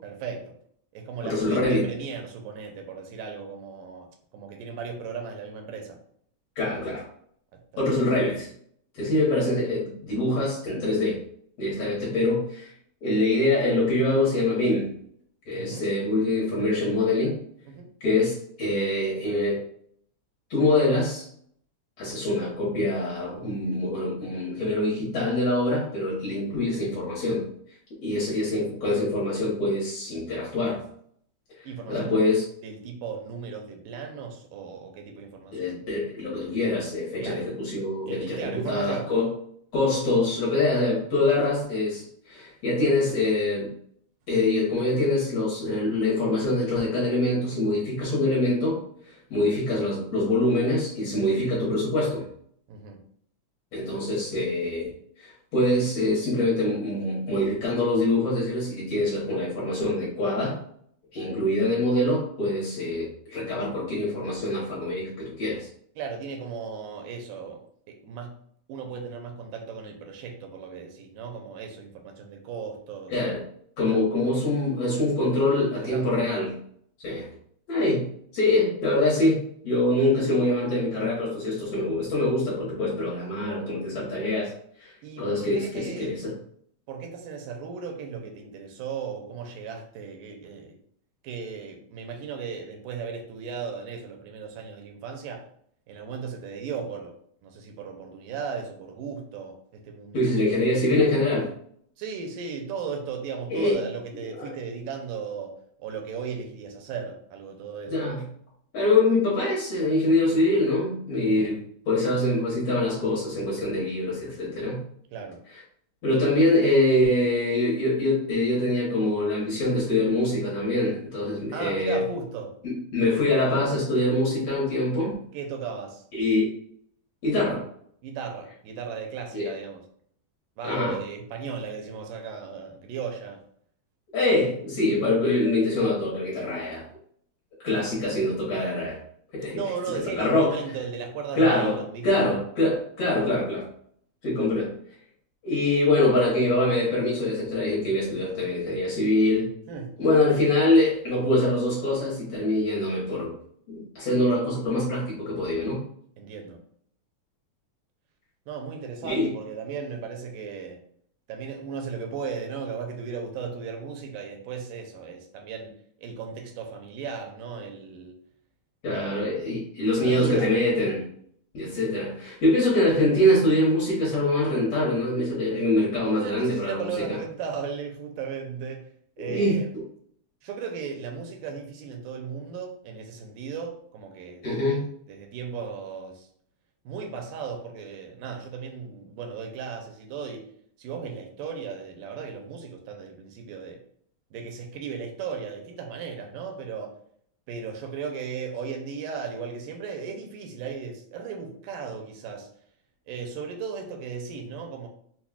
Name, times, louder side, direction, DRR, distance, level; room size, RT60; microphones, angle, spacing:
voice 1, 0.0-0.5 0.9-6.0 7.7-7.8 15.6-15.9 17.7-17.9 31.6-35.8 37.2-37.5 38.1-39.1 52.7-53.0 66.0-68.3 68.7-73.4 73.9-74.0 75.6-76.2 85.0-86.2 86.9-90.8 91.2-95.5 95.9-97.2 97.4-100.3 102.0-105.5 105.8-108.1 111.2-111.6 115.1-115.4 121.5-122.6 125.3-126.0 128.0-129.8 130.6-133.4 139.5-142.3 149.7-150.0 156.2-156.6 158.5-160.8 161.3-165.7 166.0-168.2 168.9-169.5 170.0-170.5 176.1-178.9 179.2-179.7 180.4-184.8 185.1-186.3 186.9-190.5 190.8-193.8 194.3-197.0 197.5-202.5 203.1-204.9, right 6 dB, 85° right, 3 dB, 2.2 m, -36 dB
voice 2, 1.2-1.9 6.6-7.1 7.8-8.5 8.9-11.2 11.6-12.7 13.0-14.9 15.5-17.4 18.0-19.6 20.5-21.3 22.0-27.4 28.0-30.8 31.6-32.5 35.5-39.3 39.7-43.7 44.3-48.8 49.3-52.3 53.7-54.9 55.2-60.6 61.1-65.7 73.1-73.4 73.8-76.6 77.0-77.3 77.7-84.5 84.8-86.3 100.1-101.5 103.5-103.8 104.4-104.5 107.9-108.3 108.7-111.6 111.9-114.8 116.0-122.0 122.6-125.1 126.1-126.5 127.2-127.6 129.3-129.5 130.6-131.0 134.1-136.8 137.6-139.0 139.3-139.6 140.0-140.6 141.3-143.6 144.2-144.7 145.4-149.5 150.0-153.3 153.7-155.8 159.0-159.3 168.8-171.0 171.5-177.2 179.2-179.6 184.4-184.9, left 2 dB, 65° left, -6 dB, 1.8 m, -24 dB
5.6 x 2.3 x 2.3 m, 0.63 s
omnidirectional pair, 3.7 m